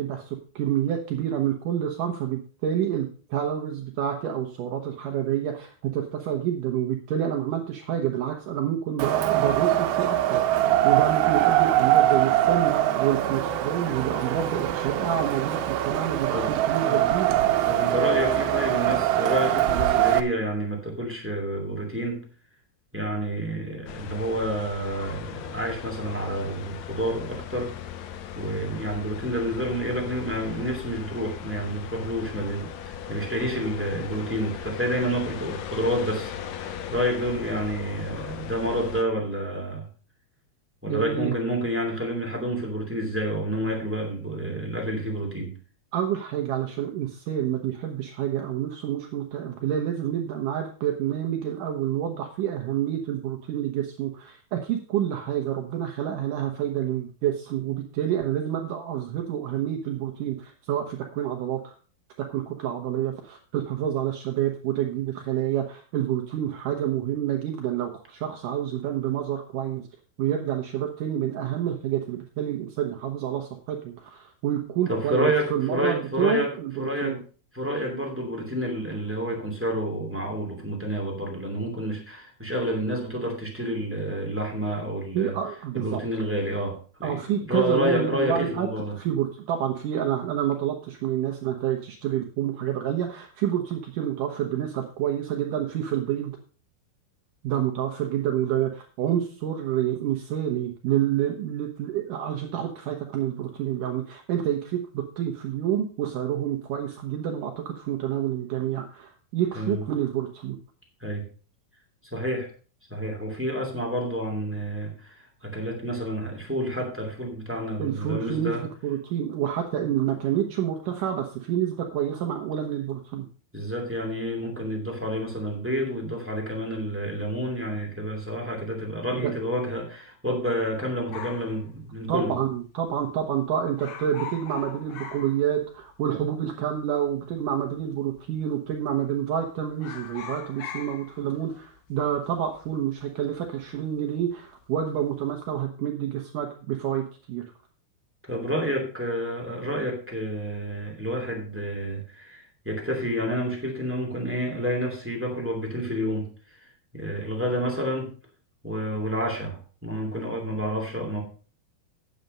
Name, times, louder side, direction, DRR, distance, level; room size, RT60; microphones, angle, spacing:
voice 1, 0.0-17.4 40.9-41.4 45.9-61.8 62.2-69.8 70.2-77.2 85.1-86.0 87.0-88.7 88.9-96.3 97.4-110.6 117.8-123.3 129.1-129.3 132.1-147.4, right 10 dB, 70° right, 2 dB, 2.4 m, -28 dB
Wind, 9.0-20.2, right 13 dB, 90° right, 2.8 m, -23 dB
voice 2, 17.7-22.2 22.9-27.7 28.4-36.3 36.6-39.8 40.8-45.5 74.9-76.5 76.8-77.2 77.5-85.4 85.7-88.9 109.6-109.8 111.0-111.2 112.1-112.5 112.9-115.2 115.4-118.6 119.7-119.9 123.5-132.3 148.3-156.3 156.9-158.1 158.6-161.2, equal, 5° right, 1 dB, 1.8 m, -29 dB
sound 1, 23.9-39.0, left 9 dB, 75° left, 2.3 m, -38 dB
Dog Barking, 131.1-132.6 132.8-132.9 133.2-133.4 133.7-136.0 136.3-136.4 137.2-137.8 138.2-138.4 138.7-139.4 139.7-144.3 144.6-145.1, left 8 dB, 90° left, 3.2 m, -41 dB
9.3 x 7.8 x 5.4 m, 0.40 s
omnidirectional pair, 4.3 m